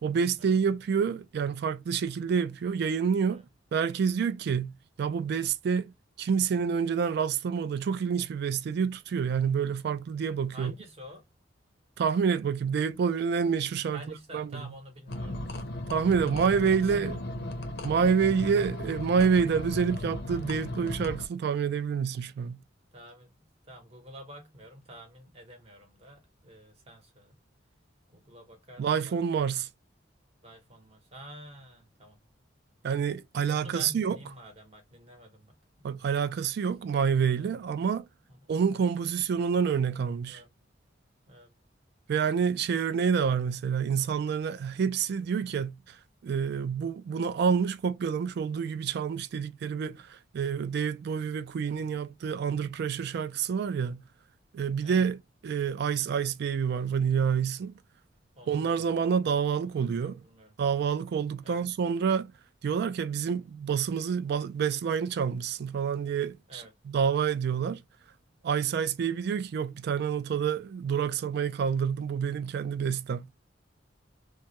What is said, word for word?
O besteyi yapıyor, yani farklı şekilde yapıyor, yayınlıyor. Ve herkes diyor ki ya bu beste kimsenin önceden rastlamadığı çok ilginç bir beste diye tutuyor. Yani böyle farklı diye bakıyor. Hangisi o? Tahmin et bakayım. David Bowie'nin en meşhur Hangisi? şarkılarından biri. Tamam, onu bilmiyorum. Tahmin et. My Way ile My Way'ye e, My Way'den özenip yaptığı David Bowie şarkısını tahmin edebilir misin şu an? Tahmin, tamam, Google'a bakmıyorum. Tahmin edemiyorum da. Ee, sen söyle. Google'a bakar. Life on Mars. Life on Mars. Ha, tamam. Yani Onu ben alakası dinleyeyim yok. madem. Bak, dinlemedim bak. Bak, alakası yok My Way ile ama Hı hı. onun kompozisyonundan örnek almış. Evet. Evet. Ve yani şey örneği de var mesela. İnsanların hepsi diyor ki e, bu bunu almış, kopyalamış, olduğu gibi çalmış dedikleri bir e, David Bowie ve Queen'in yaptığı Under Pressure şarkısı var ya. E, bir Evet. de e, Ice Ice Baby var, Vanilla Ice'ın. Onu Onlar bilmiyorum. zamanla davalık oluyor. Bilmiyorum. Davalık olduktan Evet. sonra diyorlar ki bizim basımızı, bas, bassline'ı çalmışsın falan diye Evet. dava ediyorlar. Ice Ice Baby diyor ki yok, bir tane notada duraksamayı kaldırdım, bu benim kendi bestem.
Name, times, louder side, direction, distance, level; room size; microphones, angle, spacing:
voice 1, 0.0-3.4 3.7-5.9 6.2-10.7 12.0-14.0 14.3-14.7 15.9-17.2 17.8-22.6 28.8-29.7 32.8-34.2 35.8-38.1 38.5-40.4 42.1-54.0 54.5-57.7 58.5-60.2 60.6-62.3 62.6-67.8 68.4-73.3, right 6 dB, 60° right, 0.3 m, -28 dB
voice 2, 10.5-11.2 13.9-17.6 22.9-23.3 23.7-27.3 28.1-29.6 30.4-32.2 33.5-36.3 37.3-37.5 38.3-38.5 40.3-40.5 41.3-41.5 51.6-51.8 54.8-55.0 58.3-59.1 59.8-60.6 61.4-61.6 66.5-66.7, equal, 35° right, 0.8 m, -49 dB
sound 1, 15.1-21.3, left 1 dB, 60° left, 0.5 m, -36 dB
2.3 x 2.0 x 2.8 m
head